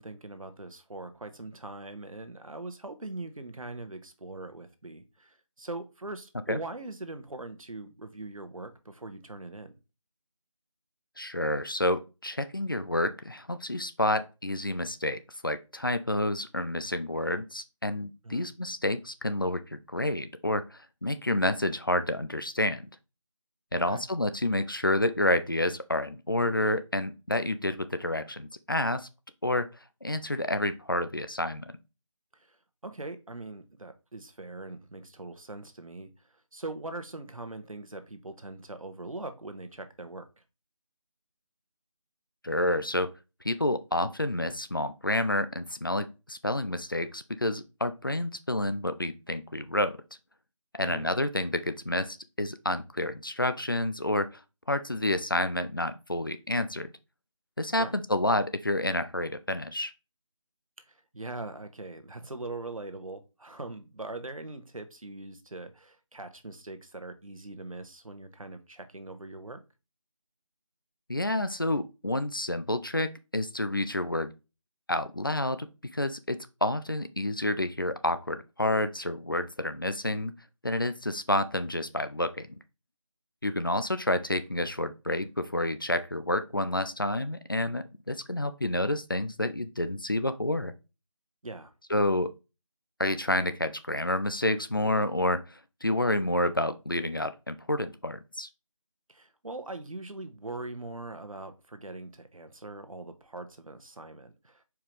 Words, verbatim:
Thinking about this for quite some time, and I was hoping you can kind of explore it with me. So, first, Okay, why is it important to review your work before you turn it in? sure. So, checking your work helps you spot easy mistakes like typos or missing words, and Hmm. these mistakes can lower your grade or make your message hard to understand. It Okay. also lets you make sure that your ideas are in order and that you did with the directions asked or answered every part of the assignment. Okay, I mean, that is fair and makes total sense to me. So, what are some common things that people tend to overlook when they check their work? Sure. So people often miss small grammar and smelling, spelling mistakes because our brains fill in what we think we wrote. And Hmm. another thing that gets missed is unclear instructions or parts of the assignment not fully answered. This Right. happens a lot if you're in a hurry to finish. Yeah, okay, that's a little relatable. Um, but are there any tips you use to catch mistakes that are easy to miss when you're kind of checking over your work? Yeah, so one simple trick is to read your word out loud because it's often easier to hear awkward parts or words that are missing than it is to spot them just by looking. You can also try taking a short break before you check your work one last time, and this can help you notice things that you didn't see before. Yeah. So, are you trying to catch grammar mistakes more, or do you worry more about leaving out important parts? Well, I usually worry more about forgetting to answer all the parts of an assignment.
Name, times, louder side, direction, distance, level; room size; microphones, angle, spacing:
voice 1, 0.0-9.7 18.2-18.5 23.9-24.0 32.4-32.6 32.8-36.1 36.5-40.3 50.8-51.1 57.7-58.0 60.8-69.6 91.4-91.7 99.1-104.6, right 2 dB, 80° right, 1.0 m, -41 dB
voice 2, 11.2-22.9 23.7-29.1 29.4-29.7 30.0-31.7 42.4-43.1 43.4-50.0 50.7-54.3 54.7-56.9 57.6-59.9 71.1-74.3 74.9-75.7 75.9-80.3 80.6-82.5 83.4-90.7 91.9-92.3 93.0-98.5, left 1 dB, 40° left, 0.4 m, -29 dB
4.6 x 3.7 x 3.1 m
figure-of-eight pair, 170°, 17 cm